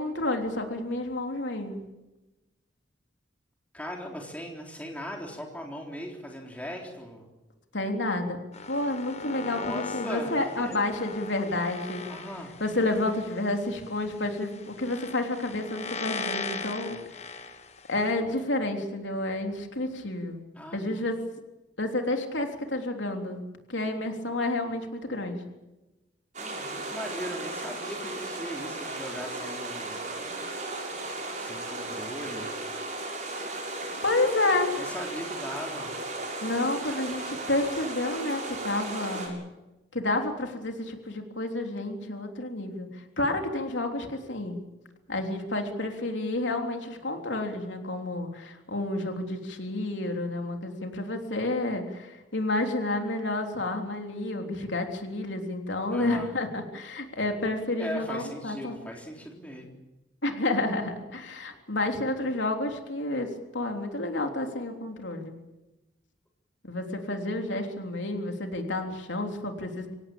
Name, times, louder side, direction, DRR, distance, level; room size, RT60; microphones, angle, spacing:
voice 1, 0.0-1.8 7.7-8.4 8.7-12.0 12.6-17.5 17.9-20.4 20.7-21.2 21.8-23.4 23.7-25.4 34.0-34.7 36.4-39.4 39.9-44.7 45.1-58.8 60.2-65.4 66.6-69.9, left 2 dB, 80° left, 4 dB, 3.5 m, -30 dB
voice 2, 3.7-7.3 9.4-10.8 12.1-12.6 20.6-21.1 23.9-24.1 26.4-30.0 31.4-32.5 34.8-35.9 55.9-56.3 57.8-59.8, equal, 10° left, 1 dB, 3.7 m, -39 dB
sound 1, 8.5-18.1, left 4 dB, 35° left, 1.2 m, -39 dB
sound 2, 26.3-39.3, right 2 dB, 40° right, 7.7 m, -36 dB
25.5 x 17.5 x 8.8 m, 1.0 s
head